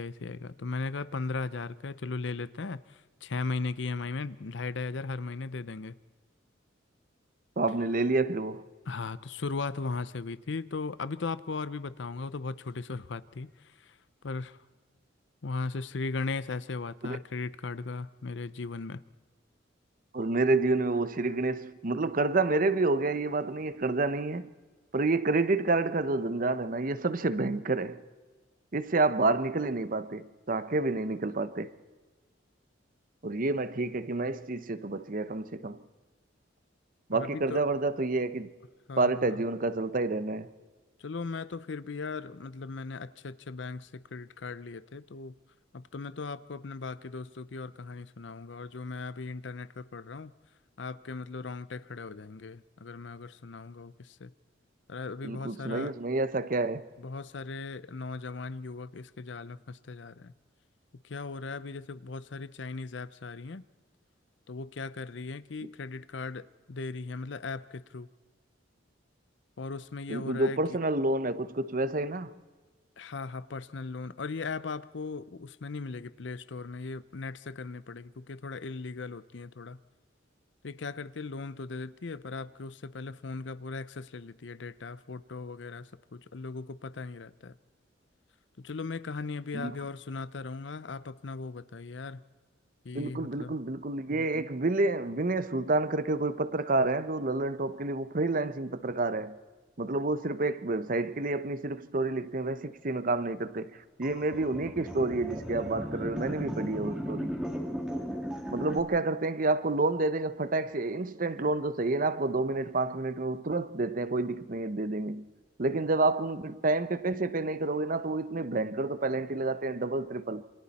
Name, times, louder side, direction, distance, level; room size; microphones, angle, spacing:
voice 1, 0.0-5.9 8.9-14.0 14.2-14.6 15.4-19.0 37.1-37.6 38.9-39.3 41.0-45.3 45.7-50.3 50.8-54.3 54.9-55.9 57.0-60.3 61.0-63.6 64.5-68.1 69.6-70.8 73.0-79.8 80.6-87.6 88.6-92.2 92.8-93.5, left 4 dB, 65° left, 0.6 m, -38 dB
voice 2, 7.6-8.6 17.0-17.2 20.1-24.5 24.9-28.0 28.7-31.7 33.2-35.8 37.1-38.5 39.0-40.5 55.2-56.9 70.1-72.3 89.5-89.7 92.9-99.3 99.8-107.3 108.5-115.3 115.6-120.4, right 2 dB, 45° right, 0.8 m, -29 dB
sound 1, 104.0-108.8, equal, 5° right, 2.2 m, -36 dB
27.5 x 27.0 x 4.2 m
head